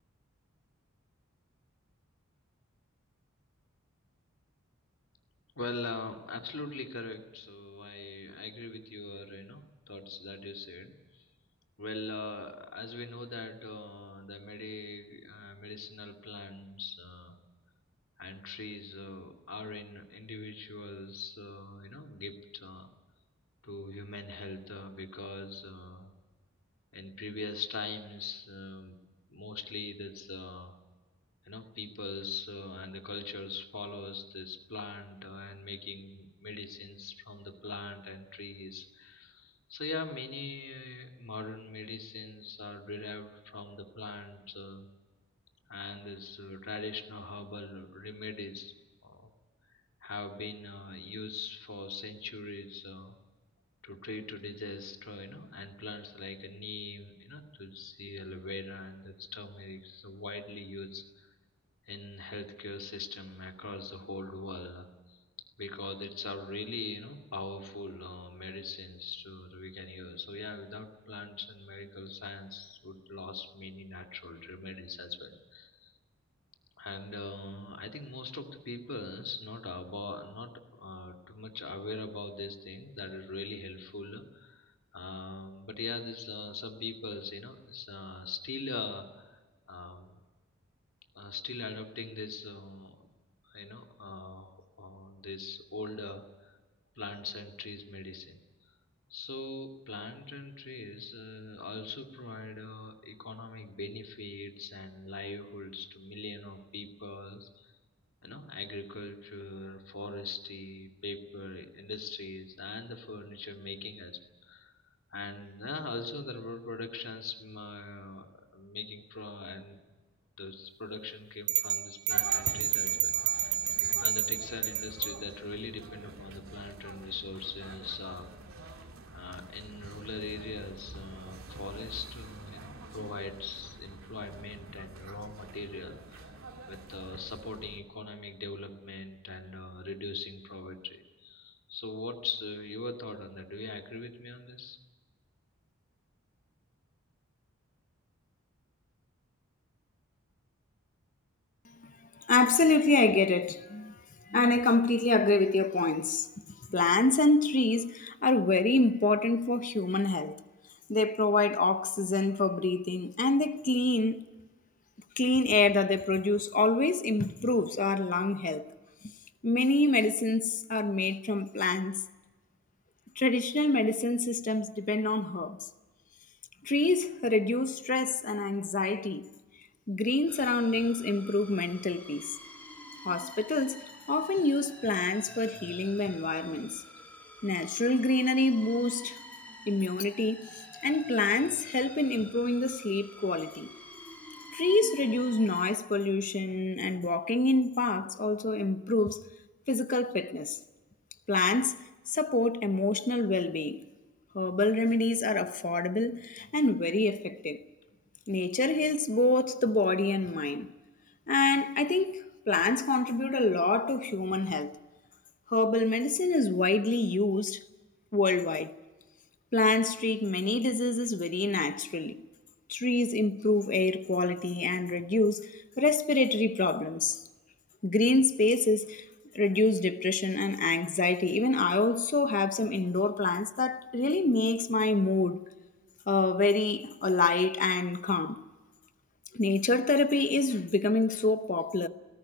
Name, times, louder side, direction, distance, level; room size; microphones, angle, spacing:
voice 1, 5.6-11.3 11.8-17.4 18.2-22.9 23.6-26.1 26.9-29.0 29.3-30.8 31.4-44.9 45.7-48.7 49.0-49.3 50.0-53.2 53.8-61.0 61.9-65.2 65.6-75.9 76.8-89.4 89.7-90.2 91.1-93.0 93.4-96.5 97.0-98.4 99.1-107.7 108.2-114.7 115.1-119.8 120.4-123.6 124.0-128.4 128.6-128.8 129.1-136.4 136.7-144.8, left 3 dB, 75° left, 2.5 m, -42 dB
sound 1, 121.5-125.2, right 11 dB, 35° right, 0.6 m, -29 dB
sound 2, 122.1-137.8, right 2 dB, 85° right, 2.5 m, -47 dB
voice 2, 152.2-153.9 154.3-160.4 160.9-164.2 165.2-168.7 169.4-172.0 173.2-175.6 176.6-179.2 179.9-182.3 183.0-186.8 187.4-189.2 189.7-193.7 194.5-199.2 199.7-200.6 201.3-201.8 202.1-203.8 204.3-207.6 208.3-210.7 211.3-214.8 215.5-217.6 218.1-218.7 219.5-222.2 222.7-227.2 227.8-229.1 229.3-235.4 236.1-238.4 239.3-241.9, left 3 dB, 40° left, 0.8 m, -27 dB
sound 3, 180.3-195.8, left 1 dB, 10° left, 2.4 m, -49 dB
19.0 x 17.5 x 9.6 m
head